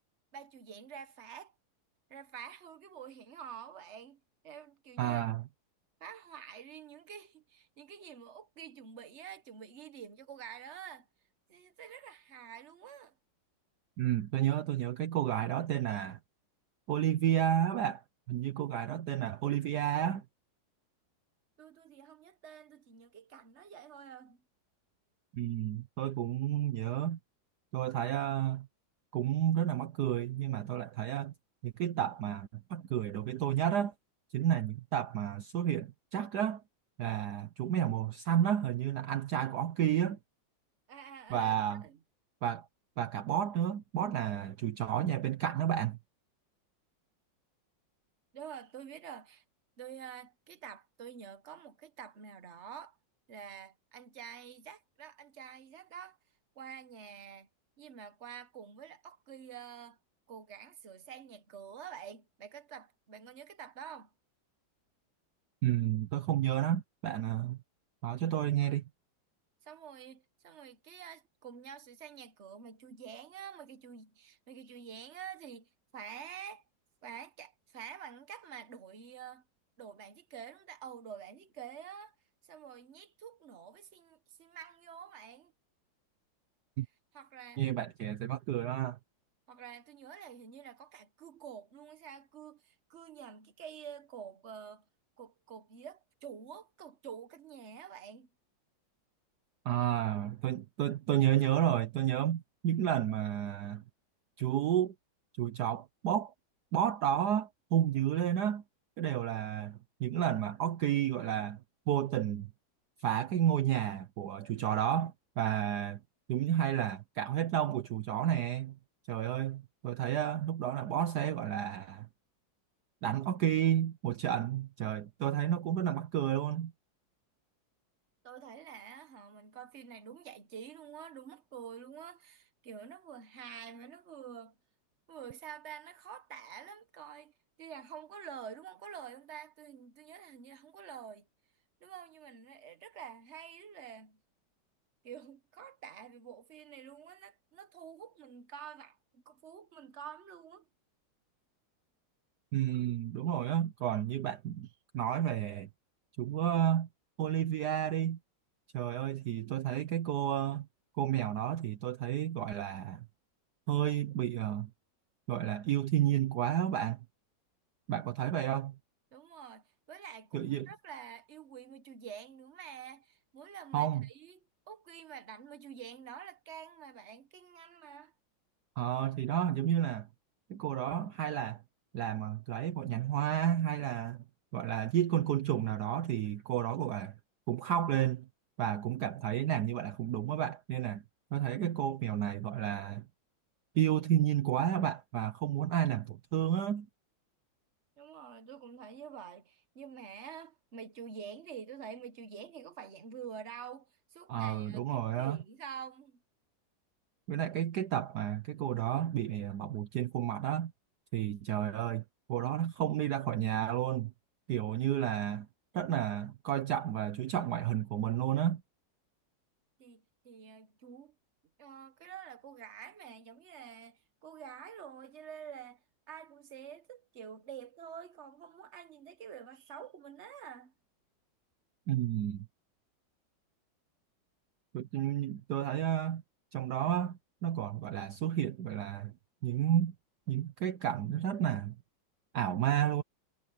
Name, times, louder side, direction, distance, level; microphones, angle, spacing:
voice 1, 0.3-1.5 2.1-5.2 6.0-11.1 11.5-13.1 21.6-24.4 40.9-41.5 41.8-42.0 48.3-49.4 49.8-53.0 53.3-56.2 56.6-57.5 57.8-60.0 60.3-64.1 69.6-76.6 77.0-79.4 79.8-82.1 82.5-85.5 87.1-87.6 89.5-94.8 95.2-98.3 128.2-134.6 135.1-141.3 141.8-144.2 145.0-150.6 169.1-174.4 174.7-178.1 198.0-206.2 219.8-221.1 221.6-225.8 226.1-230.7, right 8 dB, 40° right, 1.3 m, -48 dB
voice 2, 5.0-5.4 14.0-16.2 16.9-18.0 18.3-20.2 25.3-27.2 27.7-28.7 29.1-31.3 31.6-33.9 34.3-36.6 37.0-40.2 41.3-41.8 42.4-42.7 43.0-46.0 65.6-67.6 68.0-68.8 86.8-86.9 87.6-89.0 99.6-103.8 104.4-104.9 105.4-106.3 106.7-108.6 109.0-111.6 111.9-112.5 113.0-116.0 116.3-118.8 119.1-122.1 123.0-126.7 152.5-154.7 154.9-155.7 156.2-156.9 157.2-158.2 158.7-160.7 161.0-163.0 163.7-164.7 165.3-167.0 167.9-168.8 170.3-170.7 173.7-174.1 178.8-180.1 180.5-181.6 181.9-184.2 184.5-187.1 187.5-188.3 188.6-191.0 191.3-193.0 193.7-196.9 204.3-205.4 207.3-210.7 211.1-212.0 212.3-214.1 214.5-215.5 215.7-218.6 231.9-232.5 234.7-236.2 236.5-239.1 239.4-239.9 240.3-241.8 242.3-243.0, right 11 dB, 65° right, 1.2 m, -31 dB
omnidirectional pair, 2.1 m